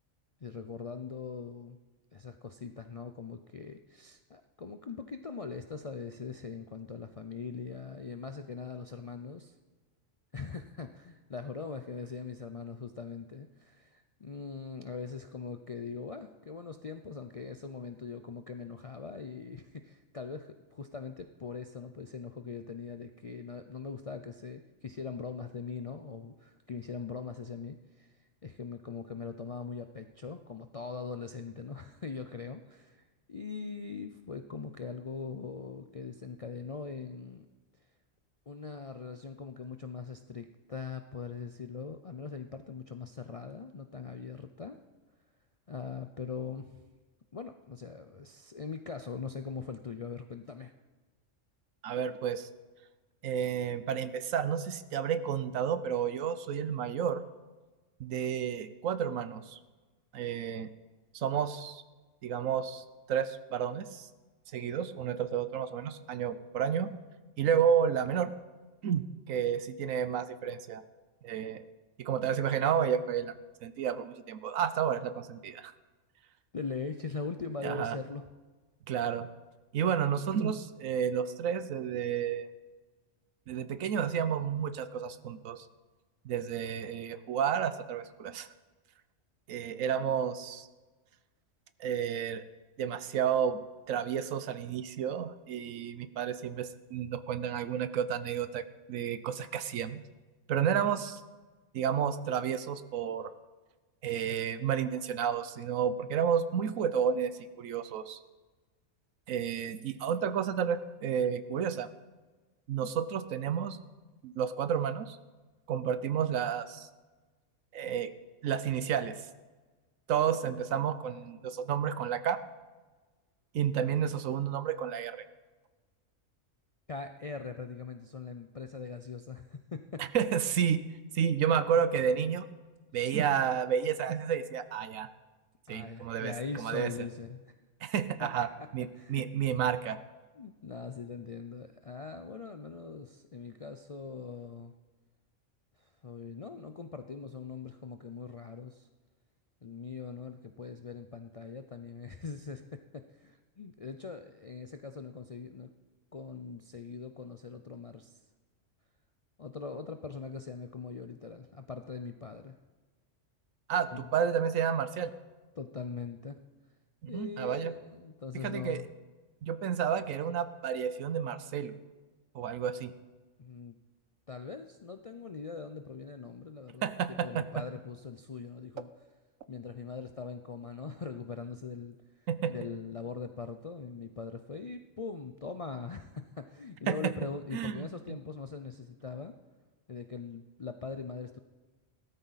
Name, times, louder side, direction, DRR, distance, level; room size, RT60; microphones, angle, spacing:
voice 1, 0.4-1.8 2.1-9.5 10.3-28.1 28.4-37.5 38.5-44.8 45.7-46.9 47.3-50.7 76.5-78.3 126.9-130.0 135.7-137.5 138.2-138.5 139.0-139.3 140.4-144.7 145.8-148.9 149.6-155.7 156.1-158.2 159.4-162.6 163.9-164.1 165.5-166.4 167.1-168.9 173.4-173.8 174.3-176.9 177.2-178.9 179.5-189.3 189.9-191.4, left 5 dB, 50° left, 7 dB, 0.4 m, -41 dB
voice 2, 51.8-52.5 53.2-57.3 58.0-59.6 60.1-60.7 61.1-61.8 62.2-64.1 64.5-66.9 67.4-68.3 68.8-70.8 71.2-71.6 72.0-73.3 73.6-75.7 77.6-78.0 78.9-79.3 79.7-82.5 83.5-85.7 86.2-88.5 89.5-90.7 91.8-92.4 92.8-98.6 98.9-100.0 100.5-101.2 101.7-103.3 104.0-108.2 109.3-111.9 112.7-113.8 114.2-115.2 115.7-116.9 117.7-118.1 118.4-119.2 120.1-122.4 123.5-125.2 130.0-130.8 131.1-132.4 132.9-135.1 135.7-136.9 137.8-140.0 163.7-165.1 167.0-167.7 168.4-168.8 169.4-171.7 172.3-172.9 176.8-177.7 182.3-182.5 186.9-187.1 187.5-188.1, right 8 dB, 85° right, 13 dB, 1.1 m, -31 dB
17.0 x 13.5 x 4.1 m, 1.3 s
omnidirectional pair, 1.3 m